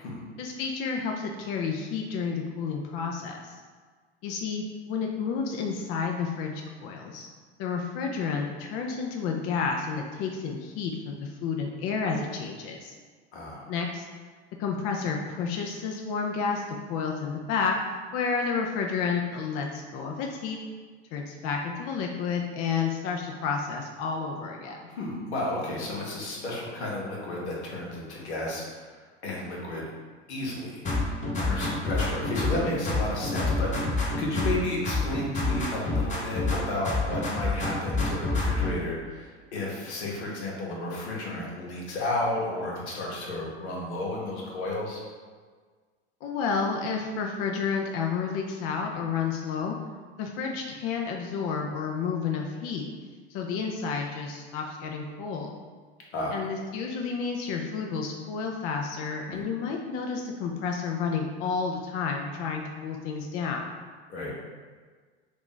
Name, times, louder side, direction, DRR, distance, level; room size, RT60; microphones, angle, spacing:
voice 1, 0.4-3.6 4.2-7.3 7.6-12.9 13.7-14.0 14.6-16.6 16.9-17.7 18.1-20.6 21.1-24.8 46.2-49.7 50.2-52.8 53.3-55.5 56.3-63.7, left 5 dB, 45° left, 1 dB, 0.4 m, -30 dB
voice 2, 13.3-13.7 24.9-29.8 30.3-45.0 56.1-56.4 59.3-59.5 64.1-64.3, left 1 dB, 80° left, -3 dB, 1.0 m, -32 dB
sound 1, 30.8-32.6 32.8-34.6 34.8-36.6 36.8-38.7, left 3 dB, 20° left, 0.9 m, -27 dB
2.9 x 2.4 x 3.8 m, 1.5 s
hypercardioid pair, 85°, 34 cm